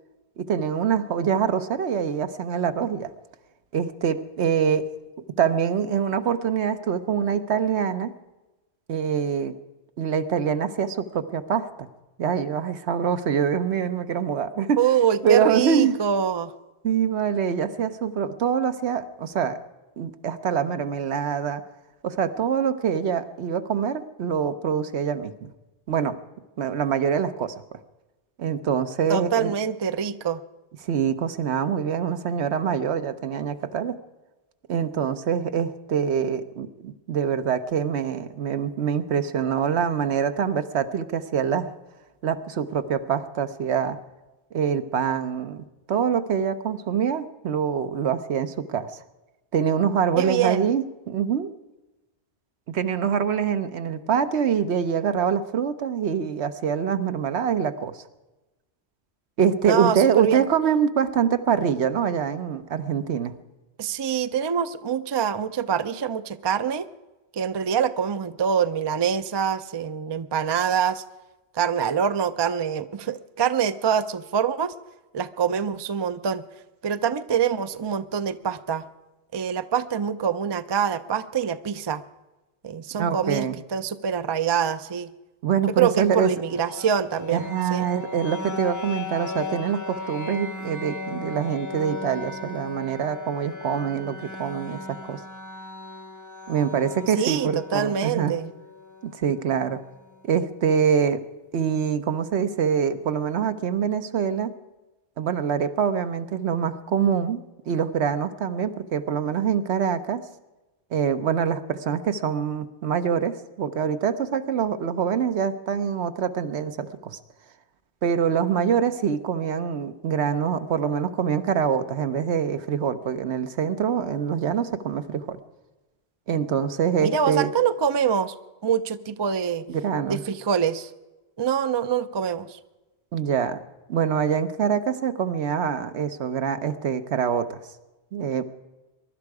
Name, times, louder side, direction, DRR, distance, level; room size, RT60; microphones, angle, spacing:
voice 1, 0.4-3.1 3.7-4.9 5.4-8.1 8.9-9.5 10.0-11.9 12.2-14.8 15.2-16.0 16.8-19.6 20.0-21.6 22.0-25.5 25.9-26.2 26.6-27.8 28.4-29.5 30.8-34.0 34.7-41.7 42.2-44.0 44.5-48.9 49.5-51.5 52.7-58.0 59.4-63.3 83.0-83.5 85.4-86.3 87.3-95.2 96.5-98.3 99.0-99.8 100.3-101.2 101.5-104.5 105.2-107.4 107.7-110.2 110.9-117.2 118.0-125.4 126.3-127.5 129.7-130.2 133.1-133.6 133.9-137.6 138.1-138.4, right 7 dB, 75° right, 10 dB, 1.1 m, -25 dB
voice 2, 14.8-16.5 29.1-30.4 50.2-50.7 59.7-60.4 63.8-66.9 67.3-71.0 71.5-74.7 75.1-76.4 76.8-78.8 79.3-82.0 82.6-85.1 85.8-87.4 87.7-87.8 97.2-98.5 127.0-128.3 128.6-129.7 130.1-130.9 131.4-132.6, right 8 dB, 40° right, 12 dB, 0.4 m, -25 dB
sound 1, 86.3-100.2, left 3 dB, 20° left, 0.6 m, -37 dB
22.5 x 12.0 x 4.8 m, 1.1 s
omnidirectional pair, 1.1 m